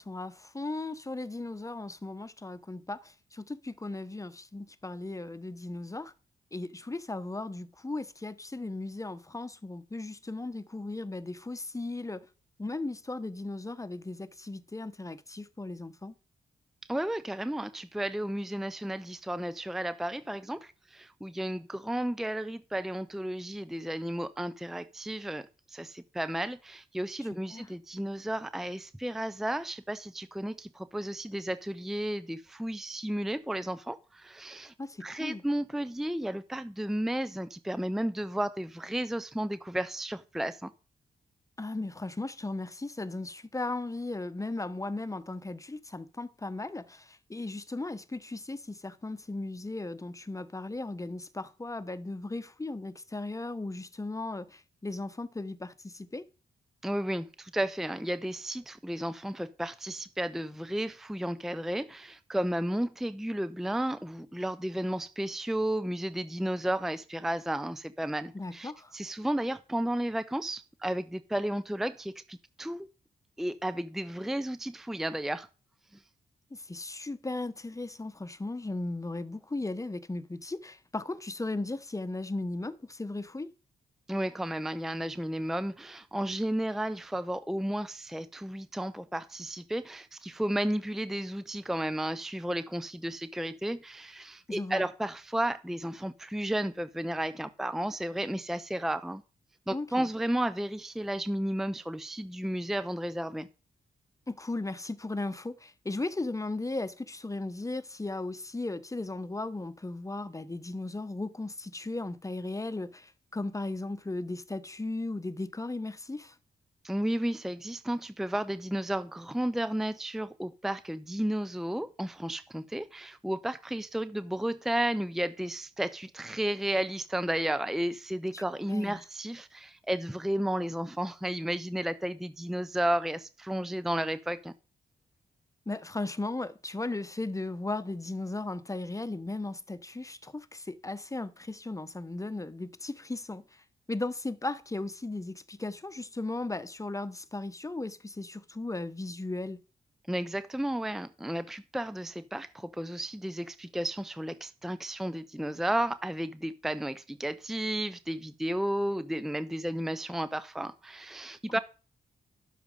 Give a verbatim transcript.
sont à fond sur les dinosaures en ce moment, je te raconte pas. Surtout depuis qu'on a vu un film qui parlait, heu, de dinosaures et je voulais savoir du coup, est-ce qu'il y a, tu sais, des musées en France où on peut justement découvrir, bah, des fossiles ou même l'histoire des dinosaures avec des activités interactives pour les enfants? Ouais, ouais, carrément, hein. Tu peux aller au Musée national d'histoire naturelle à Paris, par exemple, où il y a une grande galerie de paléontologie et des animaux interactifs. euh, Ça, c'est pas mal. Il y a aussi le musée Super. des dinosaures à Esperanza. Je sais pas si tu connais, qui propose aussi des ateliers, des fouilles simulées pour les enfants. Ah, c'est Près cool. de Montpellier, il y a le parc de Metz qui permet même de voir des vrais ossements découverts sur place, hein. Ah, mais franchement, je te remercie, ça donne super envie, heu, même à moi-même en tant qu'adulte, ça me tente pas mal et justement, est-ce que tu sais si certains de ces musées, heu, dont tu m'as parlé organisent parfois, bah, de vraies fouilles en extérieur où justement, heu, les enfants peuvent y participer? Oui, oui, tout à fait, hein. Il y a des sites où les enfants peuvent participer à de vraies fouilles encadrées, comme à Montaigu-le-Blin ou lors d'événements spéciaux, musée des dinosaures à Esperanza, hein, c'est pas mal. D'accord. C'est souvent d'ailleurs pendant les vacances, avec des paléontologues qui expliquent tout et avec des vrais outils de fouille, hein, d'ailleurs. C'est super intéressant, franchement, j'aimerais beaucoup y aller avec mes petits. Par contre, tu saurais me dire s'il y a un âge minimum pour ces vraies fouilles? Oui, quand même, hein, il y a un âge minimum. En général, il faut avoir au moins sept ou huit ans pour participer, parce qu'il faut manipuler des outils quand même, hein, suivre les consignes de sécurité. Je Et vois. alors parfois, des enfants plus jeunes peuvent venir avec un parent, c'est vrai, mais c'est assez rare, hein. Donc pense OK. vraiment à vérifier l'âge minimum sur le site du musée avant de réserver. Cool, merci pour l'info. Et je voulais te demander, est-ce que tu saurais me dire s'il y a aussi, heu, tu sais, des endroits où on peut voir, bah, des dinosaures reconstitués en taille réelle, comme par exemple, heu, des statues ou des décors immersifs? Oui, oui, ça existe, hein. Tu peux voir des dinosaures grandeur nature au parc Dinozoo en Franche-Comté ou au parc préhistorique de Bretagne où il y a des statues très réalistes, hein, d'ailleurs. Et ces décors Super. immersifs aident vraiment les enfants à imaginer la taille des dinosaures et à se plonger dans leur époque. Bah, franchement, tu vois, le fait de voir des dinosaures en taille réelle et même en statue, je trouve que c'est assez impressionnant. Ça me donne des petits frissons. Mais dans ces parcs, il y a aussi des explications justement, bah, sur leur disparition ou est-ce que c'est surtout, heu, visuel? Exactement, ouais, hein. La plupart de ces parcs proposent aussi des explications sur l'extinction des dinosaures avec des panneaux explicatifs, des vidéos, des même des animations, hein, parfois, hein. Ils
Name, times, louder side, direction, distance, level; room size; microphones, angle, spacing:
voice 1, 0.0-6.1 6.5-12.3 12.6-16.1 27.5-27.7 34.8-35.4 41.6-56.3 68.3-69.0 76.5-83.5 94.5-94.9 99.7-100.1 104.3-116.4 128.3-128.4 128.7-129.0 135.7-149.6, left 2 dB, 20° left, 1.0 m, -36 dB
voice 2, 16.9-34.7 35.0-40.7 56.8-72.9 73.4-75.5 75.9-76.0 84.1-99.2 99.7-103.5 116.8-134.5 150.1-161.6, right 1 dB, ahead, 0.5 m, -33 dB
11.0 x 7.1 x 5.3 m
supercardioid pair, 45°, 18 cm